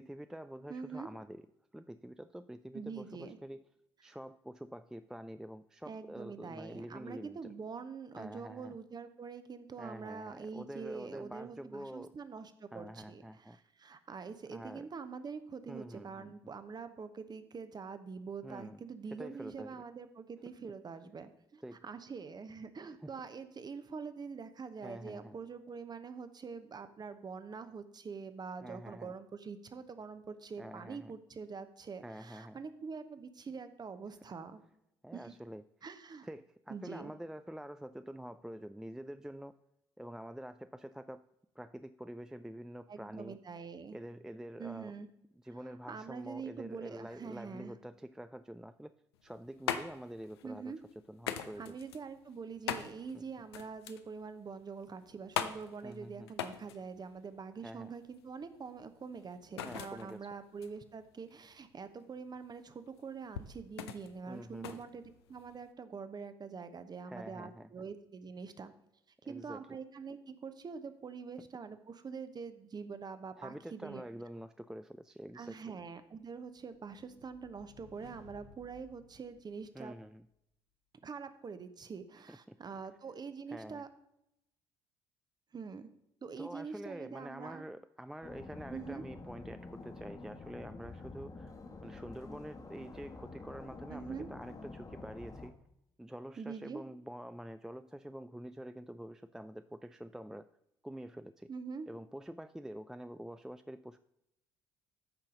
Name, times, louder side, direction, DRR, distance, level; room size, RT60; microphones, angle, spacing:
voice 1, 0.0-1.4 1.7-3.6 4.0-7.4 8.2-8.8 9.8-12.1 12.7-13.6 14.5-14.9 15.7-16.3 18.4-18.8 19.1-19.8 21.6-21.8 23.0-23.1 24.8-25.4 28.6-29.1 30.6-31.1 32.0-32.6 35.0-35.6 36.2-39.6 40.0-41.2 41.6-43.4 43.9-44.9 45.4-48.9 49.2-50.7 51.1-51.8 53.1-53.2 55.8-56.3 57.6-57.9 59.6-60.2 64.3-64.8 67.1-67.7 69.2-69.6 73.4-75.6 79.7-80.3 82.3-82.6 83.5-83.8 86.4-91.5 91.8-95.5 96.0-100.4 100.8-101.5 101.9-104.0, right 1 dB, 5° right, 11 dB, 0.3 m, -47 dB
voice 2, 0.7-1.1 2.7-3.4 5.9-34.6 35.1-35.3 35.8-36.3 36.7-37.1 42.9-44.0 44.6-45.1 45.9-47.7 50.4-50.8 51.3-65.0 65.3-68.7 69.2-74.0 75.3-79.9 81.0-83.9 85.5-85.9 86.2-87.7 88.7-89.0 93.9-94.3 96.4-96.8 101.5-101.9, right 5 dB, 30° right, 11 dB, 1.0 m, -45 dB
sound 1, 49.1-65.7, left 9 dB, 80° left, 0.6 m, -43 dB
sound 2, 76.2-80.1, left 4 dB, 55° left, 1.1 m, -60 dB
sound 3, 88.2-95.5, left 3 dB, 25° left, 1.3 m, -48 dB
14.0 x 5.6 x 3.9 m, 0.82 s
figure-of-eight pair, 55°, 13 cm